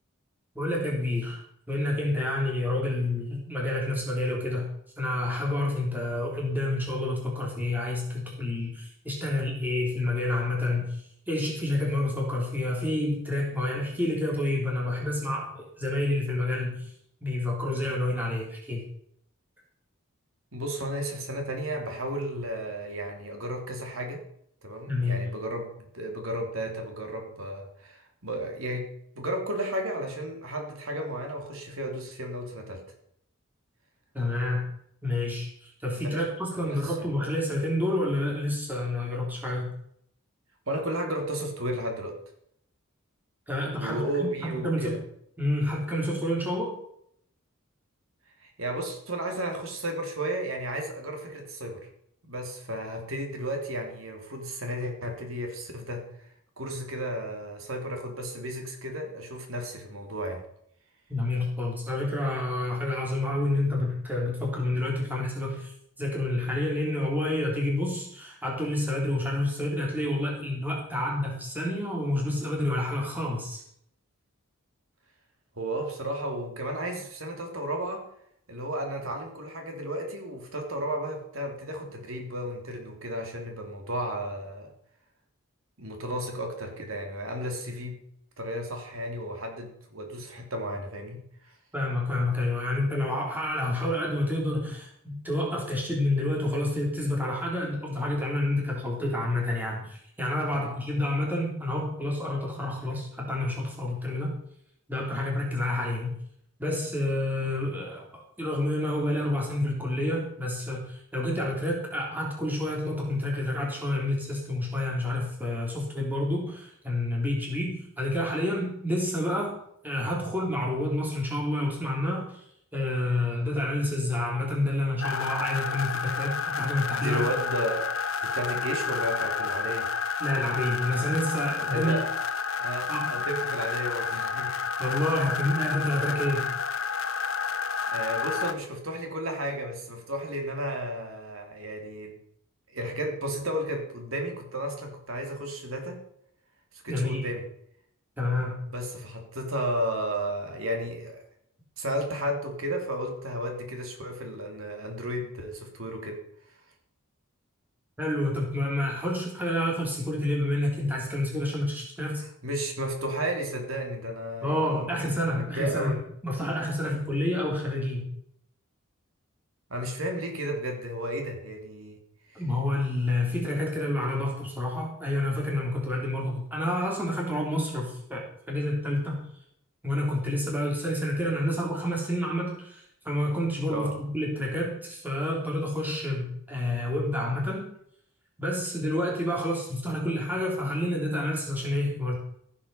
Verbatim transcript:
بقول لك يا كبير، بما انك انت يعني راجل مجالك نفس مجالي وكده، فانا حابب اعرف انت قدام ان شاء الله بتفكر في ايه، عايز تدخل تشتغل ايه في المجال عامه. ايش في حاجات ما بتفكر فيها في تراك معين؟ احكي لي كده. طيب انا بحب اسمع زمايلي اللي في المجال بيفكروا زي ما ناويين عليه. احكي لي. بص، هو انا لسه في سنه تانية بحاول آه، يعني اجرب كذا حاجه. تمام، يعني جميل. بجرب بجرب داتا، بجرب آه، ب... يعني بجرب كل حاجه علشان احدد حاجه معينه واخش فيها وادوس فيها من اول سنه تالتة. تمام ماشي. طب في تراك انا اصلا بس جربته خلال السنتين دول ولا لسه ما جربتش حاجه؟ وانا كل حاجه جربتها سوفت وير لحد دلوقتي، تمام. طب حابب واوبي حابب تكمل سوفت وكده. أمم، حابب تكمل سوفت وير ان شاء الله؟ يعني بص، انا عايز اخش سايبر شويه، يعني عايز اجرب فكره السايبر. بس فهبتدي دلوقتي، يعني المفروض السنه دي هبتدي في الصيف ده كورس كده سايبر، اخد بس بيزكس كده اشوف نفسي في الموضوع يعني. جميل خالص على فكرة. حاجة عظيمة أوي إن أنت بت- بتفكر من دلوقتي، بتعمل حسابك تذاكر من حاليا، لأن والله هتيجي تبص قعدت تقول لسه بدري ومش عارف لسه بدري، هتلاقي والله الوقت عدى في ثانية ومش لسه بدري ولا حاجة خالص. هو اه بصراحة، وكمان عايز في سنة تالتة ورابعة اللي هو أنا أتعلم كل حاجة دلوقتي، وفي تالتة ورابعة بقى بت- ابتدي آخد تدريب بقى وانترن وكده عشان يبقى الموضوع آه، متناسق أكتر كده، يعني أملى السي في بطريقة صح يعني، وأحدد وأدوس في حتة معينة، فاهمني؟ فاهمك فاهمك أيوه. يعني أنت لو ع- لو هتحاول قد ما تقدر توقف تشتيت من دلوقتي وخلاص تثبت على حاجة، دي أفضل حاجة تعملها، إن أنت كانت غلطتك عامة يعني. يعني أنا بعد التشتيت ده عامة أنا أهو خلاص قربت أتخرج خلاص، حتى عندي مشروع تخرج الترم ده. ده اكتر حاجه بركز عليها حاليا. بس آه، رغم ان انا هو بقالي اربع سنين في الكليه، بس آه، لو جيت على تراك آه، قعدت كل شويه اتنطط من تراك لتراك، قعدت شويه امبيد سيستم وشويه مش عارف سوفت وير برضه، كان بي اتش بي. بعد كده حاليا لسه بقى آه، هدخل مع رواد مصر ان شاء الله لو تسمع عنها. داتا اناليسز عامه، ده اللي انا ان شاء الله عايز اكمل في التراك، اكتر حاجه دي مرتاح لها. رواد دي بتاعت الجيش ولا بتاعت العادية؟ لا العاديه، بس انا لسه إيه ده؟ قدامي. أنا أنا كنت في العادية برضه. والله هتكمل داتا تراك ايه؟ آه، بص، انا مش مفتوح لي كل حاجه، بس مفتوح لي ان انا يعني الحاجات بسيطه أوي اللي كانت قدامي. كنت انا اصلا كنت عايز اخش داتا بس مكانتش جميل. قدامي. تمام. بس فحطيتها يعني، سألت حد وكده فقلت هودي كده شويه في الاندرويد سوفت وير وكده. حلو. طب ما ما حاولتش تشوف حاجه لها علاقه بالسكيورتي ليه، بما انك انت عايز تعمل سكيورتي عشان ما تشتتش نفسك؟ مش مفتوحه لي صدقني، ده انا اه يعني اخر سنه اخر متضايق سنه قوي. مفتوحه اخر سنه في الكليه او الخريجين. انا مش فاهم ليه كده بجد، هو ايه ده يعني؟ ما هو ال- في تراكات كده بيبقى عليها ضغط بصراحه. ايوه انا فاكر لما كنت بقدم برضه، انا اصلا دخلت رواد مصر في في الاجازه الثالثه، وانا كنت لسه بقى لسه سنتين، انا هندسه اربع خمس سنين عامه، فما كنتش برضه في اه. كل التراكات، فاضطريت اخش آه ويب عامه. بس دلوقتي بقى خلاص مفتوح لي كل حاجه، فخلينا داتا اناليسيس عشان ايه؟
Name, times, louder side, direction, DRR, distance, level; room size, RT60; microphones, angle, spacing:
voice 1, 0.6-1.4 1.7-4.7 5.0-11.0 11.3-16.9 17.2-18.8 24.9-25.2 34.1-34.7 35.0-39.7 43.5-45.0 45.4-46.7 61.1-65.7 66.0-73.6 91.7-104.3 104.9-106.2 106.6-119.6 119.8-122.3 122.7-127.2 130.2-132.0 132.9-133.1 134.8-136.6 146.9-147.3 148.2-148.6 158.0-162.2 164.4-166.0 166.2-168.1 172.4-179.2 179.8-187.7 188.4-192.2, left 1 dB, 10° right, -2 dB, 3.5 m, -29 dB
voice 2, 20.5-24.2 24.6-25.7 25.9-28.9 29.1-32.8 36.0-36.2 36.7-36.9 40.7-42.2 43.8-45.0 48.4-51.9 52.2-56.0 56.6-60.4 75.6-78.0 78.5-84.7 85.8-88.0 88.4-91.5 100.5-100.7 127.0-127.9 128.2-129.9 131.7-132.1 132.5-134.5 137.9-142.2 142.7-146.0 146.7-147.4 148.7-151.2 151.8-156.2 162.4-165.0 165.3-166.0 169.7-172.0 172.3-172.4 183.7-184.0, right 1 dB, 80° right, 3 dB, 3.1 m, -33 dB
sound 1, 125.0-138.5, left 6 dB, 75° left, 1.1 m, -30 dB
15.5 x 8.8 x 5.7 m, 0.70 s
head